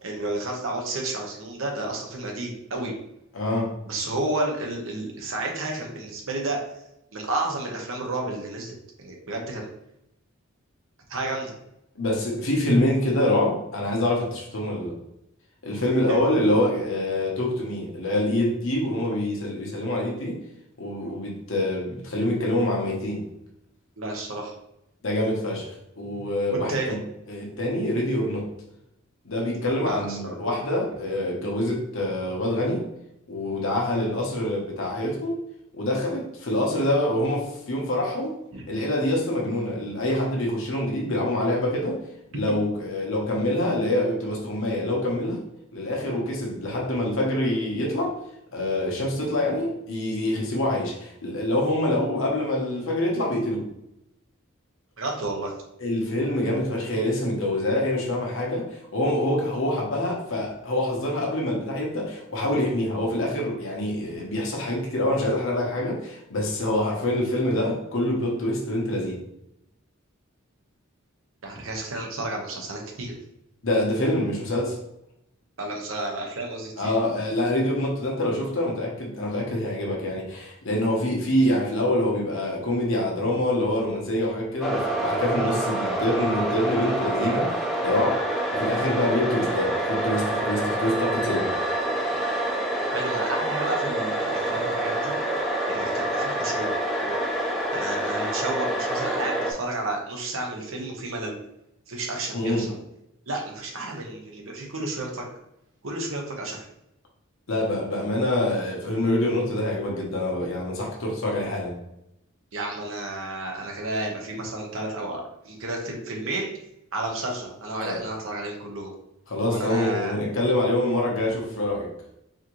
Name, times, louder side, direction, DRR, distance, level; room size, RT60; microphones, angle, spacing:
voice 1, 0.0-2.9 3.9-6.6 7.1-9.7 11.1-11.5 16.1-16.3 24.0-24.5 26.7-26.9 29.9-30.2 38.5-38.6 55.0-55.5 71.4-73.1 75.6-77.0 92.9-95.1 95.7-96.7 97.0-97.2 97.7-101.3 101.9-102.8 103.3-105.3 105.8-106.6 112.5-116.5 116.9-118.9 119.5-120.1, right 2 dB, 70° right, 0 dB, 1.0 m, -31 dB
voice 2, 3.3-3.7 11.9-15.0 15.6-20.4 20.8-23.3 25.0-27.0 27.3-28.5 29.2-32.8 33.3-35.4 35.7-38.4 38.7-42.0 42.3-45.4 45.7-48.1 48.5-53.7 55.8-69.2 73.6-74.8 76.8-91.5 102.3-102.7 107.5-111.8 117.2-117.3 117.8-118.0 119.3-121.9, left 1 dB, 65° left, -1 dB, 1.1 m, -25 dB
sound 1, 84.6-99.5, right 1 dB, ahead, 0.6 m, -27 dB
4.7 x 2.9 x 3.1 m, 0.83 s
head